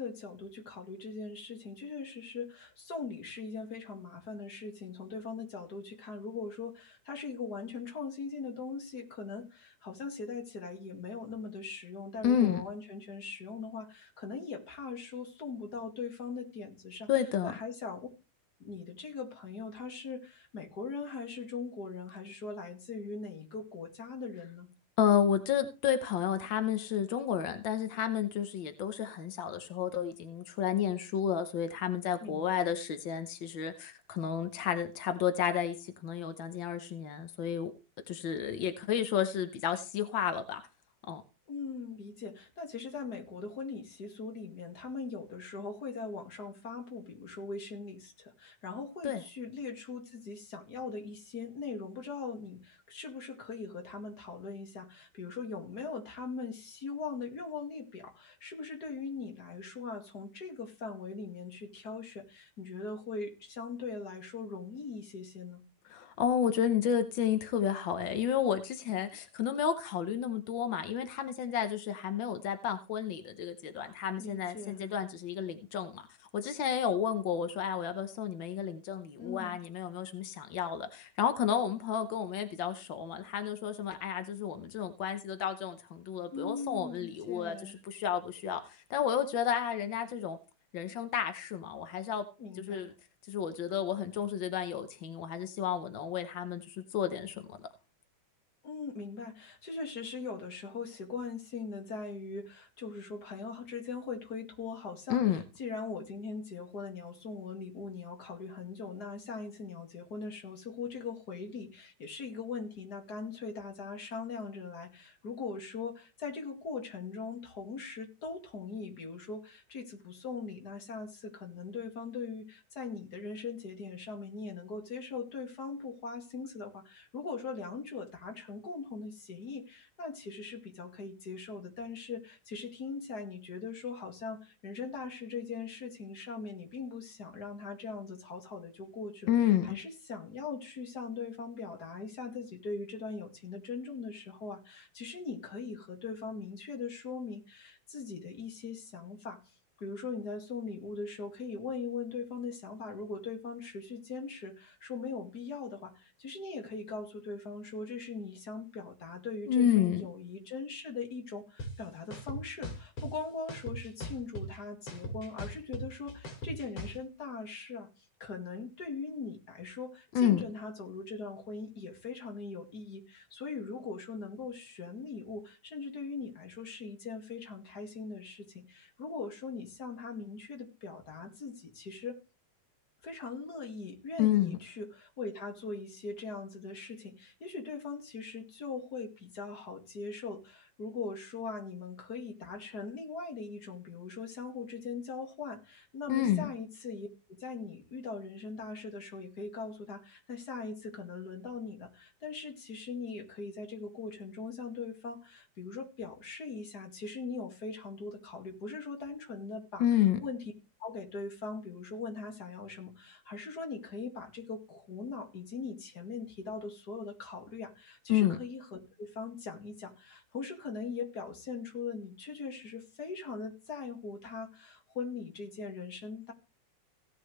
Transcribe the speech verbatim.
的角度去考虑这件事情，确确实实送礼是一件非常麻烦的事情。从对方的角度去看，如果说它是一个完全创新性的东西，可能好像携带起来也没有那么的实用。但如果完嗯，完全全实用的话，可能也怕说送不到对方的点子上。那对的。还想问你的这个朋友，他是美国人还是中国人，还是说来自于哪一个国家的人呢？呃，我这对朋友他们是中国人，但是他们就是也都是很小的时候都已经出来念书了，所以他们在国明白。外的时间其实可能差的差不多加在一起，可能有将近二十年，所以呃就是也可以说是比较西化了吧。嗯。嗯，理解。那其实在美国的婚礼习俗里面，他们有的时候会在网上发布，比如说 wishing list，然后会对。去列出自己想要的一些内容。不知道你是不是可以和他们讨论一下，比如说有没有他们希望的愿望列表，是不是对于你来说啊，从这个范围里面去挑选，你觉得会相对来说容易一些些呢？哦，我觉得你这个建议特别好哎，因为我之前可能没有考虑那么多嘛，因为他们现在就是还没有在办婚礼的这个阶段，他们现在现理解。阶段只是一个领证嘛。我之前也有问过，我说，哎，我要不要送你们一个领证礼物啊？嗯，你们有没有什么想要的？然后可能我们朋友跟我们也比较熟嘛，他就说什么，哎呀，就是我们这种关系都到这种程度了，不用送我嗯，们理解。礼物了，就是不需要不需要。但我又觉得，哎呀，人家这种人生大事嘛，我还是要就明白。是就是我觉得我很重视这段友情，我还是希望我能为他们就是做点什么的。嗯，明白。确确实实有的时候习惯性的在于，就是说朋友之间会推脱，好像嗯。既然我今天结婚了，你要送我礼物，你要考虑很久，那下一次你要结婚的时候，似乎这个回礼也是一个问题，那干脆大家商量着来。如果说在这个过程中同时都同意，比如说这次不送礼，那下次可能对方对于在你的人生节点上面，你也能够接受对方不花心思的话。如果说两者达成共同的协议，那其实是比较可以接受的。但是其实听起来，你觉得说好像人生大事这件事情上面，你并不想让它这样子草草的就过去了，还嗯。是想要去向对方表达一下自己对于这段友情的珍重的时候啊，其实你可以和对方明确的说明自己的一些想法。比如说你在送礼物的时候，可以问一问对方的想法。如果对方持续坚持说没有必要的话，其实你也可以告诉对方说，这是你想表达对于这份嗯。友谊珍视的一种表达的方式，不光光说是庆祝他结婚，而是觉得说这件人生大事啊，可能对于你来说，见证嗯。他走入这段婚姻也非常的有意义。所以如果说能够选礼物，甚至对于你来说是一件非常开心的事情。如果说你向他明确的表达自己，其实非常乐意、愿意嗯。去为他做一些这样子的事情，也许对方其实就会比较好接受。如果说啊，你们可以达成另外的一种，比如说相互之间交换，那么下嗯。一次也在你遇到人生大事的时候，也可以告诉他，那下一次可能轮到你了。但是其实你也可以在这个过程中向对方，比如说表示一下，其实你有非常多的考虑，不是说单纯的把嗯。问题抛给对方，比如说问他想要什么，还是说你可以把这个苦恼以及你前面提到的所有的考虑啊，其实可嗯。以和对方讲一讲，同时可能也表现出了你确确实实非常的在乎他婚礼这件人生大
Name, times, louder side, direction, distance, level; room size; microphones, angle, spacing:
voice 1, 0.0-17.1 17.4-18.1 18.6-24.7 32.2-32.7 41.5-65.6 73.7-74.8 79.2-79.6 86.3-87.7 92.4-92.9 98.6-105.2 105.6-139.3 139.6-149.4 149.8-182.2 183.0-209.8 210.2-210.4 210.8-226.3, left 4 dB, 35° left, 2.3 m, -41 dB
voice 2, 12.2-12.6 17.1-17.5 25.0-37.7 38.1-40.6 41.1-41.2 49.0-49.2 65.9-76.0 76.3-90.4 90.7-92.2 92.6-92.9 93.3-97.6 105.1-105.4 139.3-139.8 159.5-160.0 170.1-170.4 184.2-184.6 196.1-196.5 209.8-210.2 218.1-218.4, left 9 dB, 80° left, 1.0 m, -31 dB
sound 1, 161.6-161.7 162.1-163.1 163.5-164.6 164.9-167.0, left 1 dB, 55° left, 3.7 m, -38 dB
16.5 x 10.0 x 3.2 m
omnidirectional pair, 3.4 m